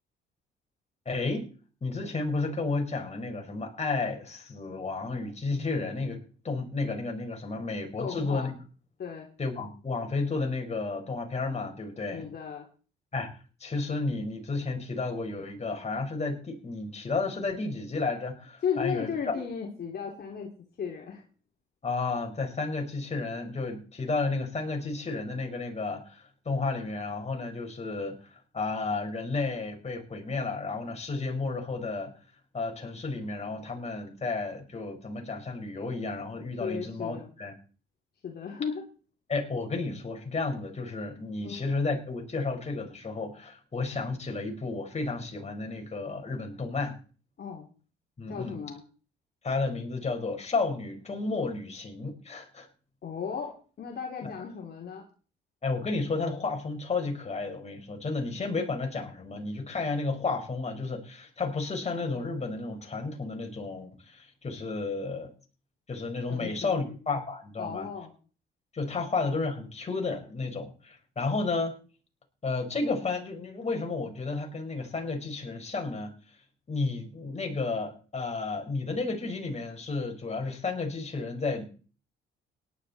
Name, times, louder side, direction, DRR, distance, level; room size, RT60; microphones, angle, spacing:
voice 1, 1.0-1.5 1.8-8.6 9.4-12.3 13.1-13.3 13.6-19.4 21.8-32.1 32.5-37.5 39.3-47.0 48.2-48.6 49.4-52.7 54.2-54.3 55.6-65.3 65.9-67.9 68.7-71.7 72.4-76.1 76.7-81.6, left 3 dB, 35° left, 3 dB, 4.9 m, -32 dB
voice 2, 8.0-8.5 9.0-9.3 12.1-12.7 18.6-20.5 20.8-21.2 36.6-37.3 38.2-38.8 41.4-41.6 47.4-47.7 48.3-48.8 53.0-55.0 66.3-66.9 67.6-68.1, left 7 dB, 55° left, 0 dB, 3.1 m, -35 dB
18.0 x 11.0 x 4.2 m, 0.38 s
cardioid pair, 90°, 20 cm